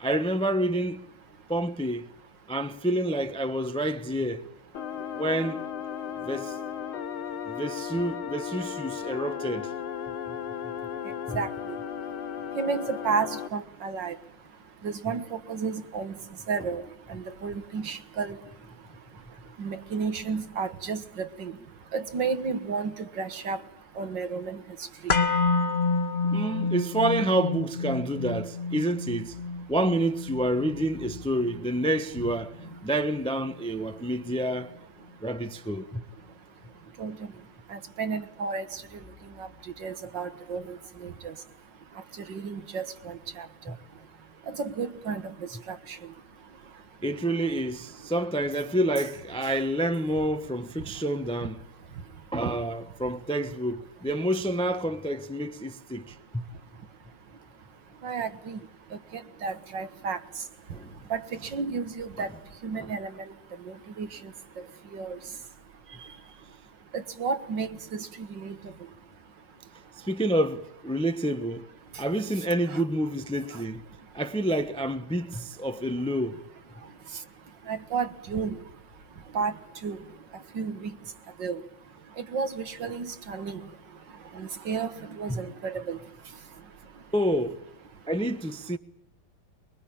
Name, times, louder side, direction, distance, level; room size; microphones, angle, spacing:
voice 1, 0.0-1.0 1.5-2.1 2.5-4.5 5.2-5.6 6.2-6.6 7.5-9.7 11.3-11.4 26.3-29.4 29.7-34.8 35.2-36.0 47.0-51.6 52.3-56.4 60.7-61.0 62.2-62.3 70.0-71.6 72.0-73.8 74.1-76.4 85.3-85.4 87.1-87.6 88.1-88.8, right 1 dB, 5° left, 0.5 m, -28 dB
sound 1, 4.7-13.5, left 8 dB, 80° left, 2.2 m, -35 dB
voice 2, 11.3-11.8 12.6-14.2 14.8-16.1 16.5-16.8 17.1-18.4 19.6-21.5 21.9-23.6 24.0-24.6 37.0-37.2 37.7-38.8 39.4-39.5 39.8-41.3 42.3-43.5 44.5-45.3 45.7-45.8 58.0-58.6 59.4-60.2 61.1-61.2 61.5-62.3 62.6-63.1 63.7-64.1 64.9-65.2 66.9-68.6 72.7-72.8 77.7-78.6 79.3-79.5 79.8-80.0 80.6-80.9 81.4-81.6 82.3-83.6 84.4-84.9 85.2-86.0, right 5 dB, 60° right, 2.1 m, -32 dB
sound 2, 25.1-33.2 33.5-33.6, left 3 dB, 30° left, 1.3 m, -29 dB
24.0 x 23.0 x 8.9 m
omnidirectional pair, 2.3 m